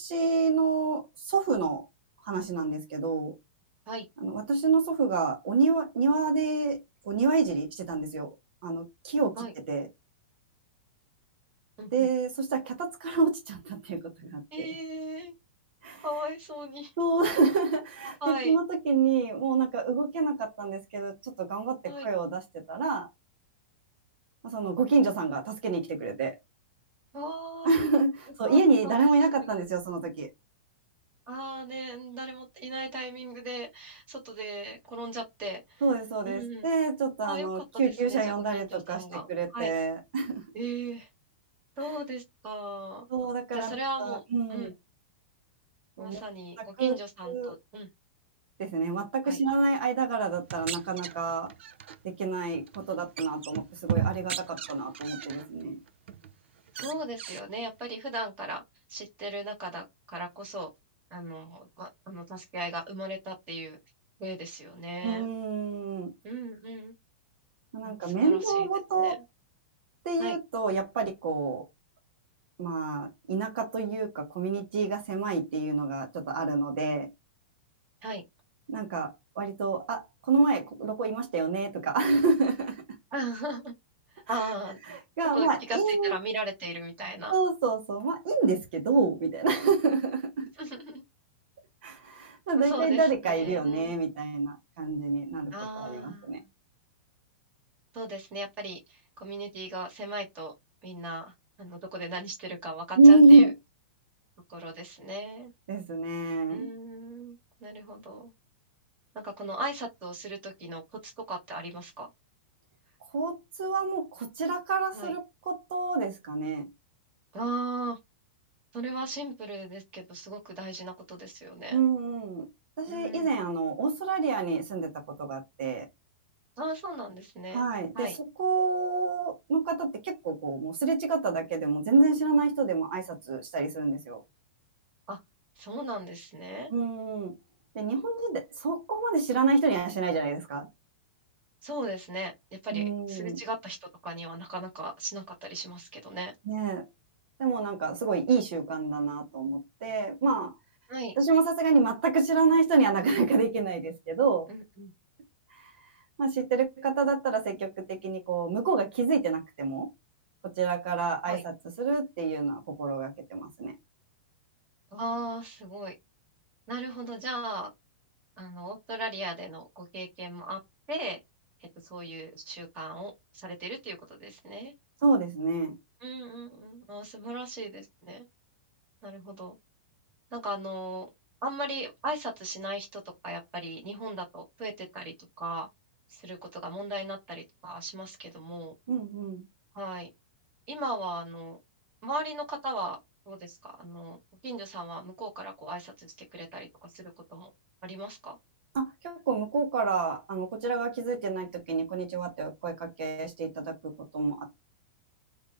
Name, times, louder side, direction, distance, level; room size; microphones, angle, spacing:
voice 1, 0.0-1.9 2.2-3.3 4.2-6.8 7.0-8.3 8.6-9.9 11.9-14.4 15.8-16.0 17.0-21.8 22.0-23.1 24.4-26.4 27.6-30.3 35.8-40.4 41.8-41.9 43.1-43.7 44.0-44.7 46.0-46.2 46.6-46.9 47.2-47.5 48.6-51.5 52.0-55.8 65.0-66.1 67.7-69.2 70.0-71.7 72.6-77.1 78.7-82.8 84.9-86.1 87.3-90.5 91.8-96.4 103.0-103.5 105.7-106.7 113.1-116.7 121.7-122.5 122.8-124.9 125.2-125.8 127.5-134.2 136.7-137.3 137.7-140.7 142.7-143.4 146.5-146.8 147.4-150.5 151.2-154.5 155.5-155.7 156.2-159.9 160.4-161.5 161.8-163.7 175.0-175.7 188.9-189.4 198.7-204.5, right 4 dB, 70° right, 1.1 m, -27 dB
voice 2, 14.5-15.3 16.0-16.9 18.2-18.5 21.9-22.1 27.1-27.7 28.5-28.9 29.4-29.5 31.3-35.8 36.2-36.7 37.2-39.7 40.5-41.1 41.8-43.1 43.5-44.2 44.5-44.7 46.0-47.9 49.2-49.4 56.7-58.6 58.9-59.8 60.1-60.7 61.1-63.8 64.2-65.3 66.2-66.9 67.8-68.7 69.0-69.1 70.2-70.4 78.0-78.2 83.1-83.7 84.1-84.8 85.3-87.3 90.6-91.0 92.6-93.9 95.5-96.4 97.9-100.5 100.8-101.3 101.6-103.5 104.5-105.5 106.5-108.3 109.1-112.1 114.9-115.1 117.3-118.0 118.7-121.8 122.9-123.4 126.6-127.7 127.9-128.2 135.1-135.2 135.6-136.7 141.6-142.3 142.6-143.8 144.0-146.3 150.9-151.1 154.5-154.9 161.3-161.4 164.9-165.9 166.7-167.7 168.4-170.6 170.9-171.2 171.8-174.7 176.0-178.2 179.0-179.5 180.3-181.1 181.4-185.7 186.1-188.7 189.7-190.1 190.7-191.6 192.0-193.0 193.3-194.2 194.4-197.5 197.8-198.4, right 2 dB, 25° right, 1.9 m, -37 dB
sound 1, 50.3-52.0 52.5-52.8 53.2-55.5 55.9-56.3 56.7-57.4, right 8 dB, 90° right, 0.4 m, -35 dB
3.3 x 2.6 x 2.4 m
supercardioid pair, 155°, 6 cm